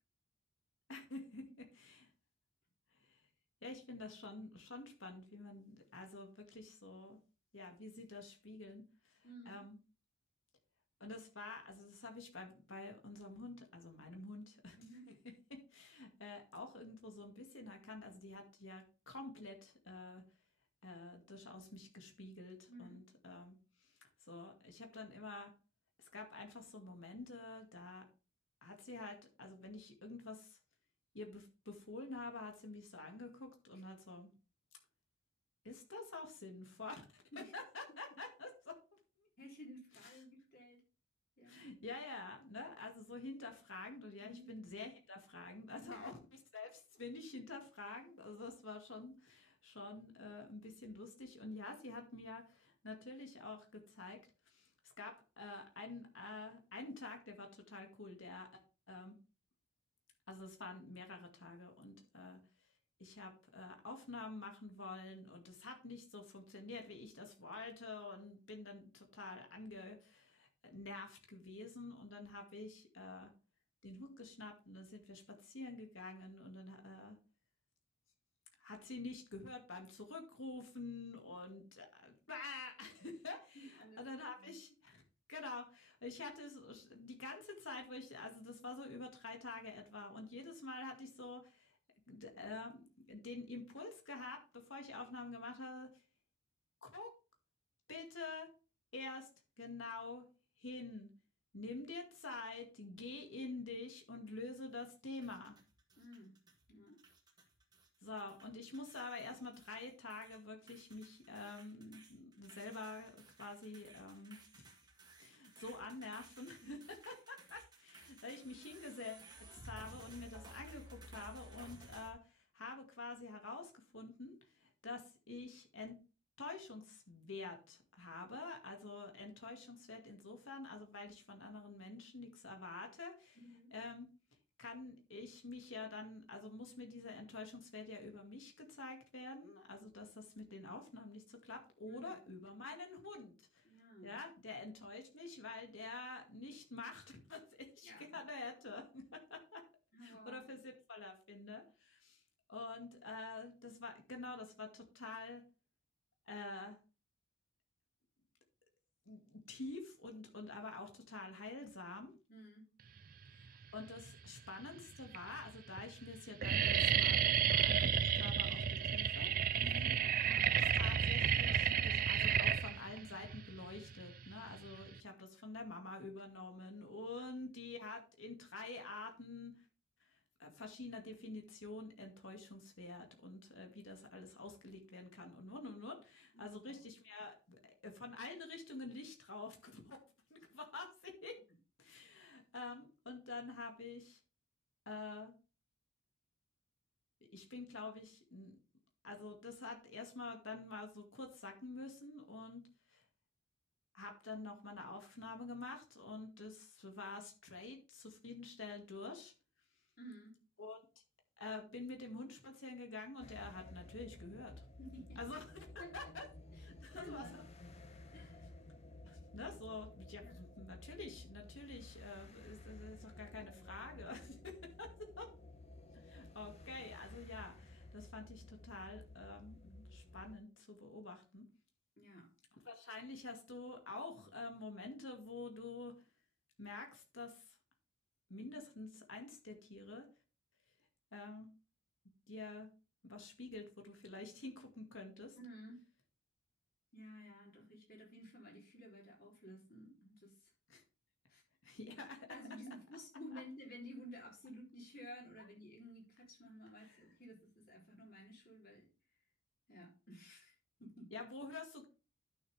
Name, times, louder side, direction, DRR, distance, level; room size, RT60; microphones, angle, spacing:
voice 1, 0.9-2.1 3.1-3.2 3.6-7.2 7.5-9.8 11.0-14.8 15.5-20.2 20.8-23.6 24.3-25.5 26.0-28.1 28.6-30.6 31.1-34.3 35.6-37.2 37.5-39.0 40.0-40.1 41.5-54.2 54.5-58.6 58.9-59.1 60.3-62.4 63.0-73.3 73.8-77.2 78.6-85.0 85.3-91.8 92.1-95.9 96.8-97.1 97.9-98.5 98.9-99.3 99.6-100.3 100.6-101.1 101.5-105.6 108.0-113.1 113.4-114.7 115.2-126.0 126.4-133.4 133.7-134.1 134.6-143.6 144.0-147.0 147.3-149.6 150.0-152.2 152.5-155.4 156.3-156.8 159.1-162.1 163.3-169.3 170.3-179.5 180.0-190.0 190.3-191.4 191.8-194.2 194.9-195.3 197.3-198.6 199.0-202.6 202.9-203.0 203.9-209.3 210.6-210.8 211.4-214.6 215.2-215.4 215.7-216.3 216.6-217.4 219.0-225.3 225.9-231.5 232.6-236.0 236.6-237.6 238.3-240.1 241.1-241.5 242.3-242.7 243.0-245.4 250.7-250.8 251.6-252.2 255.4-255.5 256.9-257.0 261.1-261.9, left 3 dB, 75° left, 4 dB, 2.2 m, -48 dB
voice 2, 9.2-9.7 14.8-15.1 22.7-23.0 37.3-37.5 39.4-40.8 41.4-41.7 44.2-44.6 46.0-46.1 83.5-84.0 84.4-84.5 106.0-106.4 106.7-107.0 116.6-116.8 133.4-133.7 141.8-142.1 143.6-144.2 147.8-148.0 149.9-150.5 162.3-162.7 169.6-170.0 177.2-177.3 186.3-186.8 210.0-210.3 214.8-215.2 215.8-215.9 216.9-217.4 218.1-218.5 219.3-219.5 220.2-220.3 232.0-232.3 245.4-245.8 246.9-250.5 251.3-251.4 251.7-251.9 252.3-258.9 259.7-260.5 260.8-261.1, equal, 45° left, 0 dB, 3.6 m, -54 dB
sound 1, 105.2-106.7 107.0-107.9 108.2-110.4 110.7-122.1, right 2 dB, 20° right, 1.8 m, -58 dB
sound 2, 163.8-164.4 165.1-165.2 165.4-165.8 166.1-175.0, right 8 dB, 45° right, 0.4 m, -32 dB
sound 3, 213.2-230.4, left 2 dB, 30° left, 0.7 m, -55 dB
11.0 x 6.5 x 3.5 m, 0.32 s
head